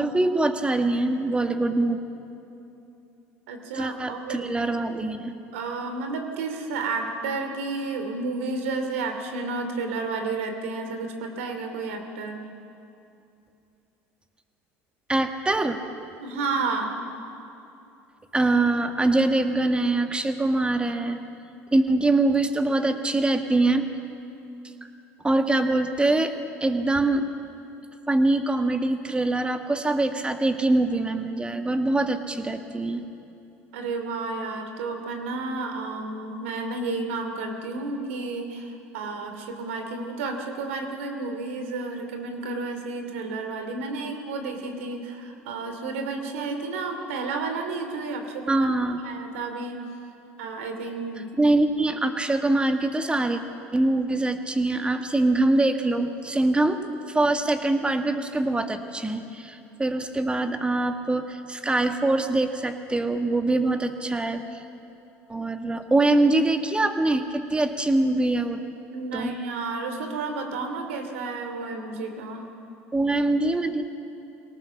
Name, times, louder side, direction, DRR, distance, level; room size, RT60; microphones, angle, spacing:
voice 1, 0.0-2.0 3.7-5.3 15.1-15.8 18.3-21.2 21.7-23.9 25.2-26.3 26.6-27.3 28.1-33.1 48.5-49.0 51.4-53.4 53.7-56.8 57.1-64.6 65.3-68.6 69.1-69.4 72.9-73.8, right 2 dB, 15° right, 6 dB, 1.8 m, -23 dB
voice 2, 3.5-4.5 5.5-12.4 16.2-17.0 33.7-48.7 49.0-49.8 50.4-51.3 68.9-72.5, right 3 dB, 80° right, 5 dB, 2.7 m, -31 dB
22.5 x 18.5 x 7.3 m, 2.7 s
hypercardioid pair, 75°, 7 cm